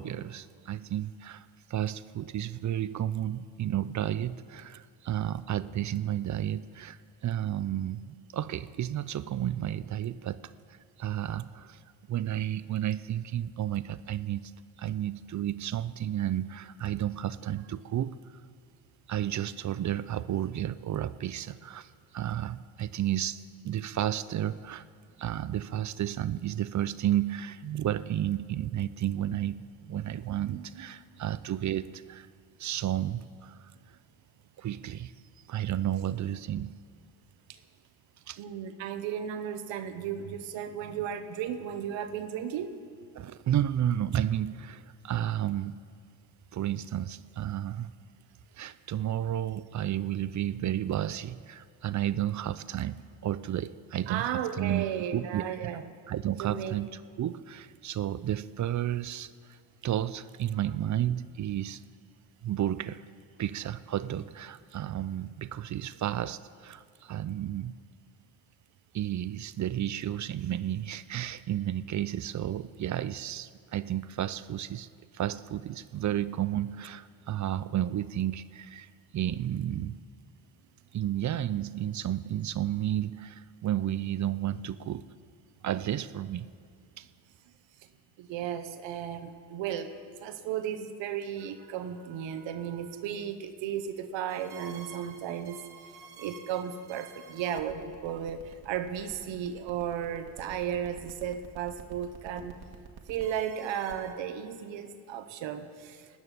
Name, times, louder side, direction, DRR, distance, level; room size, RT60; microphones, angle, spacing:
voice 1, 0.0-10.5 11.0-11.8 12.1-14.5 14.8-18.1 19.1-24.8 25.2-32.3 32.6-33.6 34.6-35.1 35.5-36.7 38.3-38.4 43.2-45.8 46.5-47.9 48.6-54.8 55.1-55.7 56.1-56.9 57.2-59.6 59.8-61.8 62.4-63.0 63.4-67.7 68.9-74.9 75.1-79.9 80.9-85.0 85.6-86.5 87.0-87.1, right 11 dB, 40° right, 16 dB, 0.5 m, -32 dB
voice 2, 38.4-42.7 54.1-55.8 56.4-56.8 88.2-95.6 95.8-102.6 103.1-106.1, right 9 dB, 75° right, 10 dB, 1.1 m, -35 dB
sound 1, 94.3-104.1, right 5 dB, 55° right, 1.6 m, -49 dB
18.0 x 6.4 x 9.1 m, 2.2 s
supercardioid pair, 75°, 45 cm